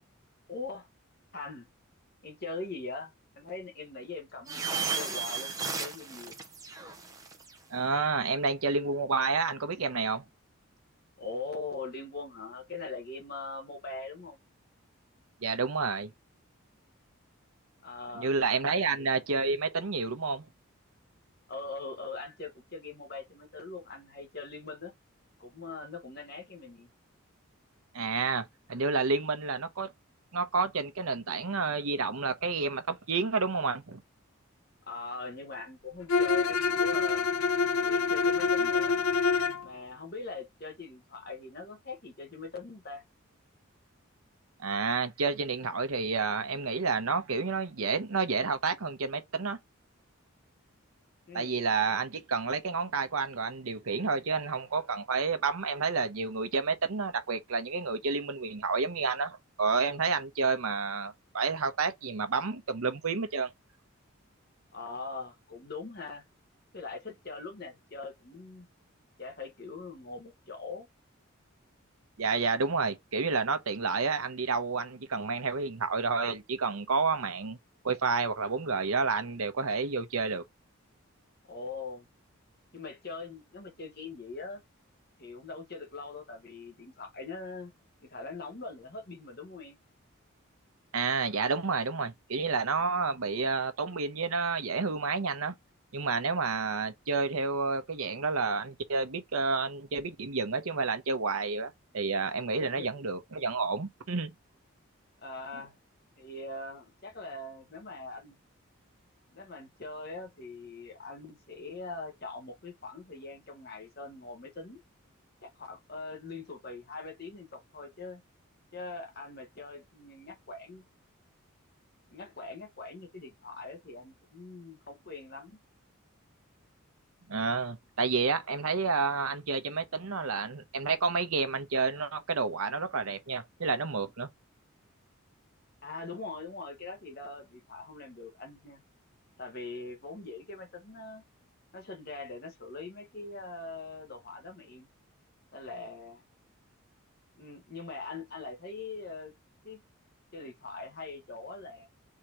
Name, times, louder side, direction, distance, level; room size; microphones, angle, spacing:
voice 1, 0.5-0.9 1.3-1.7 2.2-6.4 11.2-14.4 17.8-18.3 18.6-19.1 21.5-24.9 25.4-26.9 34.9-37.2 37.7-39.0 39.6-43.0 51.3-51.6 64.7-66.2 66.7-68.7 69.2-70.9 81.5-82.0 82.7-84.6 85.2-87.7 88.0-89.8 102.6-102.9 105.2-105.7 106.2-108.3 109.3-114.8 115.4-118.2 118.7-120.8 122.1-125.6 135.8-138.8 139.4-141.2 141.7-144.9 145.5-146.2 147.4-149.3 149.6-149.8 150.3-151.9, left 3 dB, 45° left, 1.2 m, -42 dB
sound 1, 4.5-7.5, right 5 dB, 15° right, 0.7 m, -34 dB
voice 2, 7.7-10.2 15.4-16.1 18.2-20.5 27.9-29.9 30.3-34.0 44.6-49.6 51.3-63.5 72.2-77.6 77.8-80.4 90.9-95.5 95.9-104.3 127.3-134.3, right 4 dB, 85° right, 0.8 m, -30 dB
Bowed string instrument, 36.1-39.6, left 5 dB, 75° left, 0.5 m, -26 dB
3.7 x 2.9 x 4.7 m
head